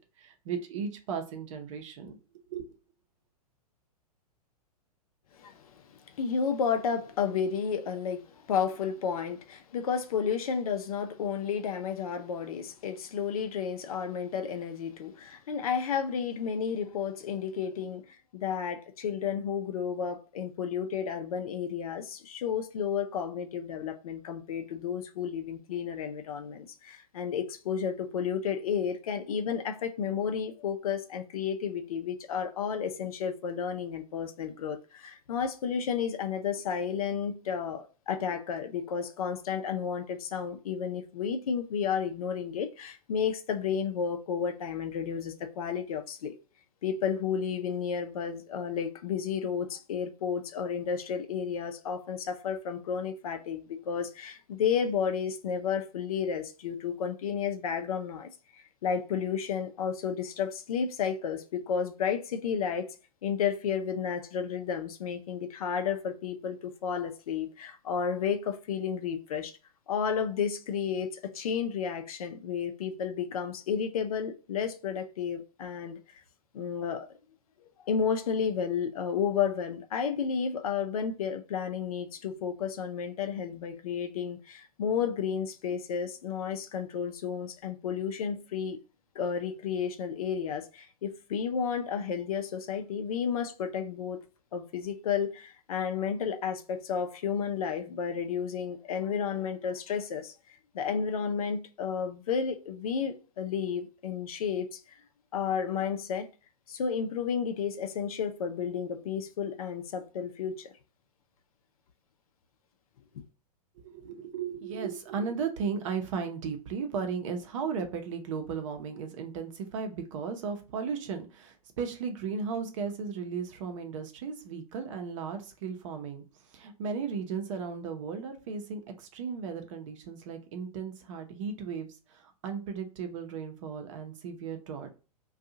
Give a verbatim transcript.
with each passing generation. You brought up a very uh, like powerful point because pollution does not only damage our bodies, it slowly drains our mental energy too. And I have read many reports indicating that children who grow up in polluted urban areas show slower cognitive development compared to those who live in cleaner environments. And exposure to polluted air can even affect memory, focus, and creativity, which are all essential for learning and personal growth. Noise pollution is another silent uh, attacker because constant unwanted sound, even if we think we are ignoring it, makes the brain work overtime and reduces the quality of sleep. People who live in near bus, uh, like busy roads, airports, or industrial areas often suffer from chronic fatigue because their bodies never fully rest due to continuous background noise. Light pollution also disrupts sleep cycles because bright city lights interfere with natural rhythms, making it harder for people to fall asleep or wake up feeling refreshed. All of this creates a chain reaction where people becomes irritable, less productive, and mm, uh, emotionally well uh, overwhelmed. I believe urban p- planning needs to focus on mental health by creating more green spaces, noise control zones, and pollution free uh, recreational areas. If we want a healthier society, we must protect both uh, physical and mental aspects of human life by reducing environmental stresses. The environment uh, will we live in shapes our mindset, so improving it is essential for building a peaceful and subtle future. Yes, another thing I find deeply worrying is how rapidly global warming is intensified because of pollution, especially greenhouse gases released from industries, vehicle and large scale farming. Many regions around the world are facing extreme weather conditions like intense hard heat waves, unpredictable rainfall and severe drought.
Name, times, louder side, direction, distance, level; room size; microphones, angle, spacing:
voice 1, 0.2-2.2 2.5-2.7 113.8-126.2 126.5-134.9, right 6 dB, 55° right, 0.7 m, -36 dB
voice 2, 5.4-5.8 6.2-8.2 8.5-46.4 46.8-58.3 58.8-62.9 63.2-69.5 69.9-75.9 76.5-77.1 77.9-88.8 89.2-94.2 94.5-100.3 100.7-104.8 105.3-106.3 106.7-110.7, left 7 dB, 65° left, 0.6 m, -32 dB
2.6 x 2.4 x 3.6 m
hypercardioid pair, 110°, 20 cm